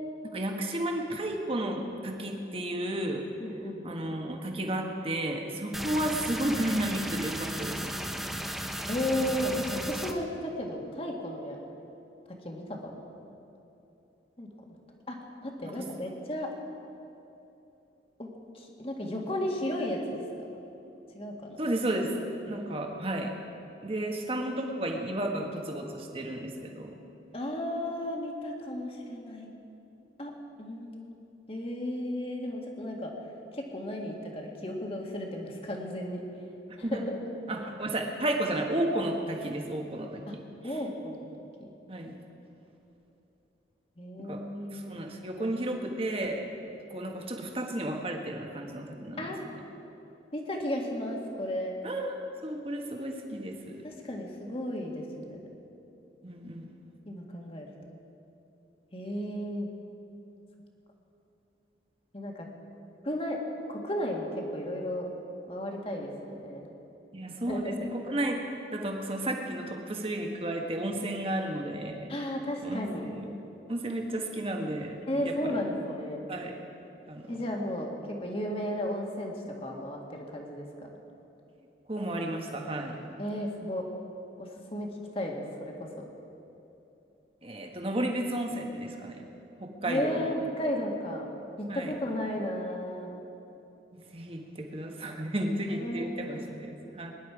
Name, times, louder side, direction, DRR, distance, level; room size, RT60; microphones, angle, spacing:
voice 1, 0.3-3.2 3.8-7.9 15.7-15.8 21.6-22.1 22.5-23.3 23.8-27.0 36.8-37.0 37.5-40.8 41.9-42.2 44.2-44.4 44.7-46.4 46.9-49.6 51.8-52.1 52.4-53.8 56.2-56.7 67.1-68.4 68.7-72.1 72.6-72.8 73.1-73.3 73.7-75.0 75.2-75.6 76.3-76.6 77.1-77.4 81.9-83.0 87.4-89.3 89.6-90.3 91.7-91.9 94.1-97.1, right 1 dB, 30° right, 2 dB, 1.4 m, -33 dB
voice 2, 3.4-4.0 8.9-11.6 12.4-12.9 14.4-14.5 15.1-15.2 15.4-16.5 18.2-18.3 18.5-20.0 21.1-21.6 27.3-29.5 30.2-30.3 30.6-31.0 31.5-33.1 33.5-36.2 36.9-37.2 40.3-40.4 40.6-41.2 41.6-41.7 44.0-44.9 49.2-49.4 50.3-51.7 53.8-55.4 57.1-57.7 58.9-59.7 62.1-62.5 63.0-63.4 63.7-65.1 65.5-66.1 66.4-66.7 67.5-67.9 72.1-73.1 75.1-76.2 77.3-77.9 78.2-79.3 79.6-80.9 83.2-83.8 84.4-86.0 89.9-91.3 91.6-93.1 95.8-96.5, left 1 dB, 30° left, 1 dB, 1.8 m, -34 dB
sound 1, 5.7-10.1, equal, ahead, 0.7 m, -35 dB
22.0 x 11.0 x 4.8 m, 3.0 s
head